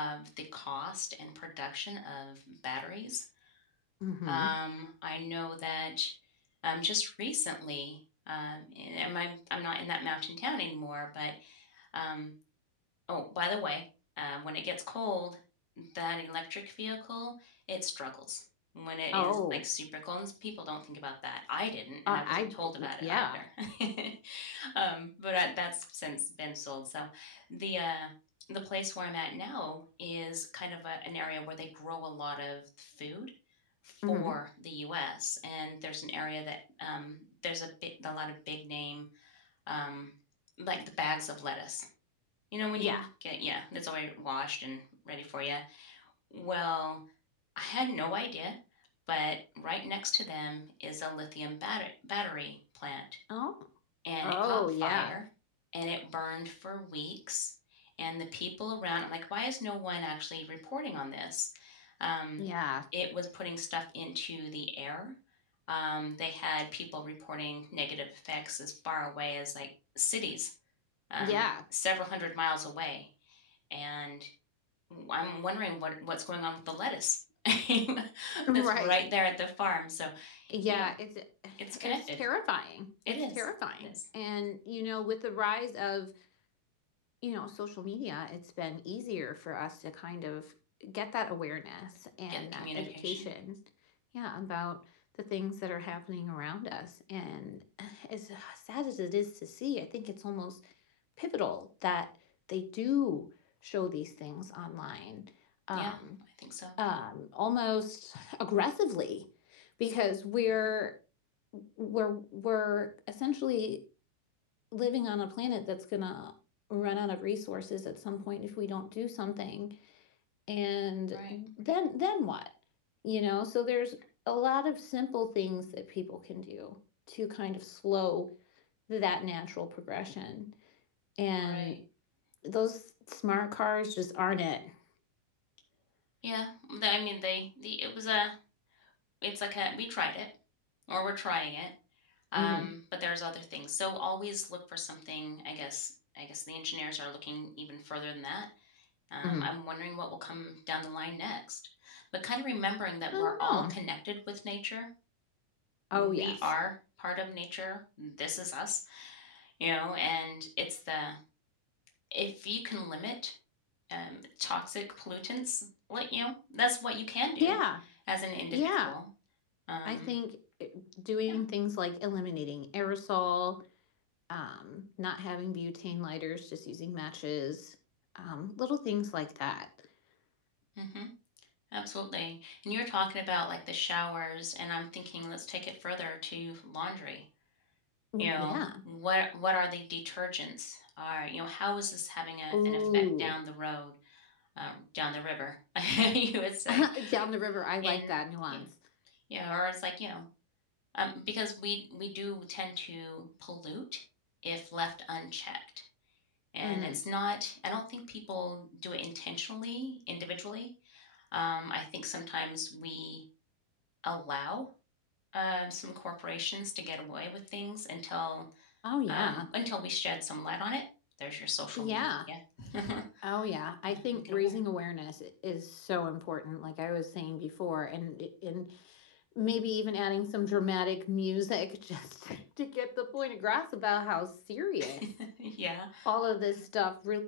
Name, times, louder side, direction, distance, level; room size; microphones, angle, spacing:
voice 1, 0.0-3.2 4.2-6.1 6.6-8.0 8.3-12.3 13.1-13.8 14.2-15.4 15.8-18.4 18.7-28.1 28.5-33.3 33.8-40.1 40.6-41.9 42.5-47.0 47.6-48.6 49.1-53.0 54.0-55.2 55.7-62.4 62.9-65.1 65.7-69.7 69.9-70.5 71.1-71.5 71.7-73.4 73.7-74.3 74.9-77.2 77.4-80.9 81.8-82.2 83.1-83.4 83.8-83.9 92.3-93.3 105.7-106.0 106.4-106.7 121.1-121.3 131.4-131.8 136.2-138.4 139.2-140.3 140.9-141.7 142.3-148.4 148.7-148.8 149.1-154.2 154.4-154.9 155.9-161.2 162.1-163.3 163.9-167.5 168.1-168.6 168.8-169.1 169.7-170.1 171.3-171.4 180.8-181.1 181.7-187.2 188.2-194.3 194.6-197.2 197.8-198.1 198.5-198.6 199.3-200.3 200.9-204.0 204.4-205.6 206.5-213.2 214.0-214.7 215.3-218.7 219.1-220.8 221.2-223.4 223.9-224.6 234.8-235.0 235.4-236.1, left 4 dB, 30° left, 1.8 m, -36 dB
voice 2, 4.0-4.5 19.1-19.6 22.1-22.5 22.8-23.4 34.0-34.3 42.8-43.1 53.3-53.5 54.2-55.1 62.4-62.9 71.2-71.6 78.5-78.9 80.5-86.1 87.2-90.5 90.8-93.6 94.1-94.8 95.3-100.6 101.2-102.1 102.5-103.2 103.6-105.2 105.7-106.2 106.8-109.3 109.5-110.9 111.5-113.8 114.7-116.3 116.7-119.7 120.5-122.4 123.0-124.0 124.3-126.8 127.1-128.3 128.9-130.5 131.2-131.8 132.4-134.7 142.4-142.7 149.2-149.5 153.1-153.7 155.9-156.3 167.4-167.8 168.5-168.9 169.9-170.3 170.6-173.6 174.3-177.8 178.2-179.7 188.1-188.7 192.5-193.3 196.7-198.6 206.6-207.0 218.8-219.5 221.8-222.3 223.2-229.1 229.4-235.0 236.1-237.2, left 9 dB, 85° left, 2.6 m, -34 dB
11.5 x 8.1 x 3.0 m
omnidirectional pair, 3.7 m